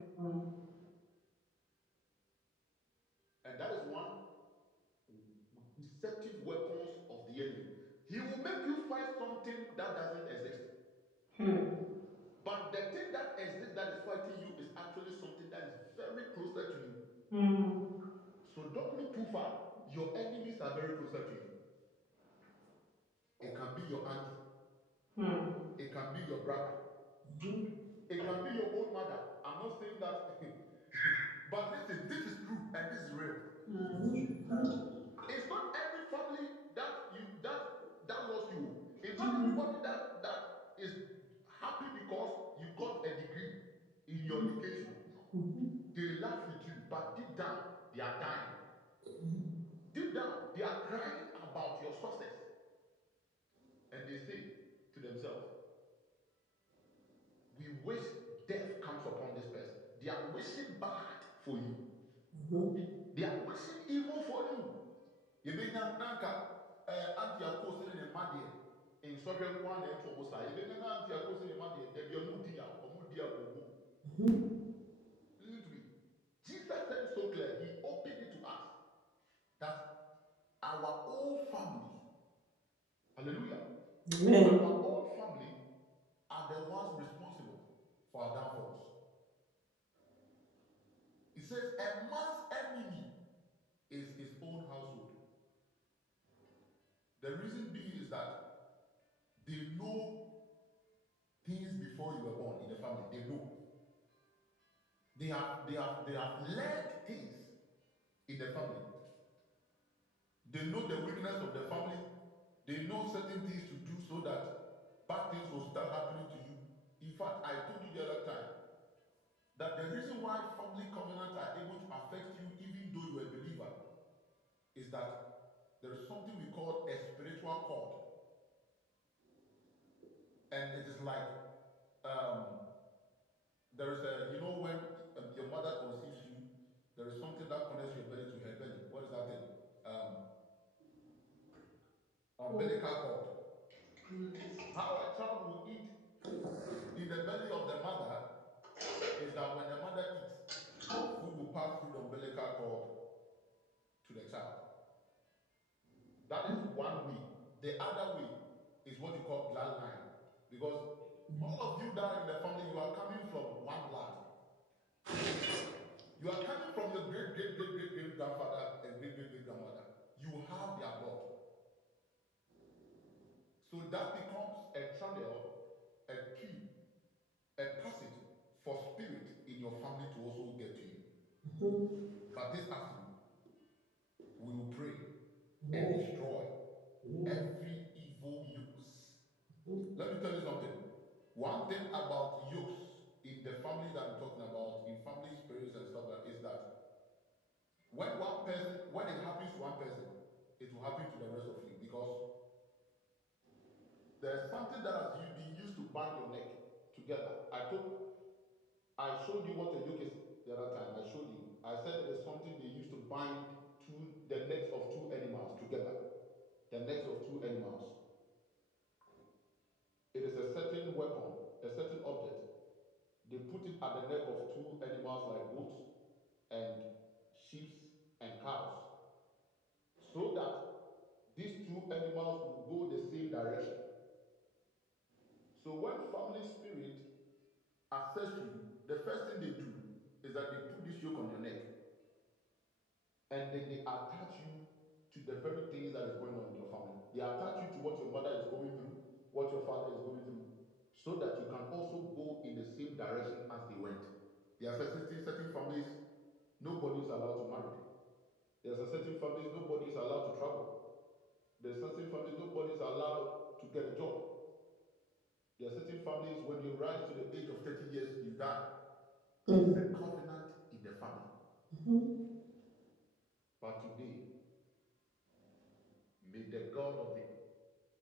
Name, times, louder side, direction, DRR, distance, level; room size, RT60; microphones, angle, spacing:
voice 1, 3.4-4.1 5.1-7.6 8.1-10.6 12.5-16.9 18.4-19.5 19.9-21.5 23.4-24.2 25.8-26.7 28.1-30.1 30.4-30.5 31.0-31.1 31.5-33.3 35.3-36.5 36.8-37.6 38.0-38.7 39.0-40.4 40.8-40.9 41.4-43.5 44.1-45.0 45.9-47.6 47.9-48.5 49.9-52.3 53.9-54.4 54.9-55.4 57.5-58.1 58.5-61.8 63.1-64.7 65.4-66.4 66.9-68.5 69.0-73.7 75.4-75.8 76.4-78.6 79.6-79.7 80.6-81.9 83.2-83.6 84.4-85.5 86.3-87.6 88.1-88.9 91.4-93.0 93.9-95.1 97.2-98.2 99.4-100.1 101.4-103.4 105.2-107.5 108.3-108.8 110.4-112.0 112.7-114.4 115.1-116.6 117.0-118.5 119.6-123.7 124.8-125.0 125.8-127.9 130.5-131.2 132.0-132.5 133.7-134.9 135.2-136.4 137.0-139.4 139.8-140.2 142.4-143.2 144.7-145.8 147.0-148.2 149.2-150.2 151.2-152.8 154.0-154.5 156.3-157.2 157.6-158.3 158.9-160.0 160.5-160.8 161.4-164.1 166.2-169.8 170.2-171.2 173.7-175.4 176.1-176.6 177.6-178.1 178.6-179.2 179.5-181.0 182.3-183.1 184.4-185.0 185.7-186.5 187.3-189.2 190.0-190.7 191.4-196.5 197.9-200.1 200.6-202.2 204.2-206.4 206.9-207.8 209.0-210.1 210.5-213.5 213.8-215.9 216.7-217.9 220.1-221.3 221.6-222.3 223.2-225.8 226.5-226.8 227.3-227.9 228.2-228.8 230.0-230.5 231.4-233.7 235.6-236.9 237.9-239.8 240.2-241.5 243.3-244.7 245.1-248.9 249.3-250.4 250.9-254.0 254.6-256.0 256.6-257.7 258.6-260.6 261.6-263.3 263.6-264.1 265.6-268.6 270.0-270.4 270.7-271.2 273.6-274.2 276.2-277.2, equal, 5° left, -7 dB, 0.3 m, -44 dB
voice 2, 11.3-11.7 17.3-17.8 23.4-23.5 25.2-25.5 30.9-31.3 33.7-34.2 34.5-34.7 35.2-35.3 39.2-39.5 142.5-142.6 144.0-144.6 148.7-149.1 150.7-151.1, left 1 dB, 10° right, -10 dB, 1.0 m, -37 dB
voice 3, 27.2-27.6 33.9-34.7 44.1-44.4 45.3-45.7 49.1-49.4 62.3-62.7 74.0-74.3 84.1-84.5 146.2-147.0 161.3-161.5 165.1-165.7 181.6-181.7 185.6-185.9 187.0-187.4 189.7-189.8 269.5-269.8 271.7-272.0, right 2 dB, 75° right, 0 dB, 0.5 m, -33 dB
3.0 x 2.3 x 3.1 m, 1.4 s
head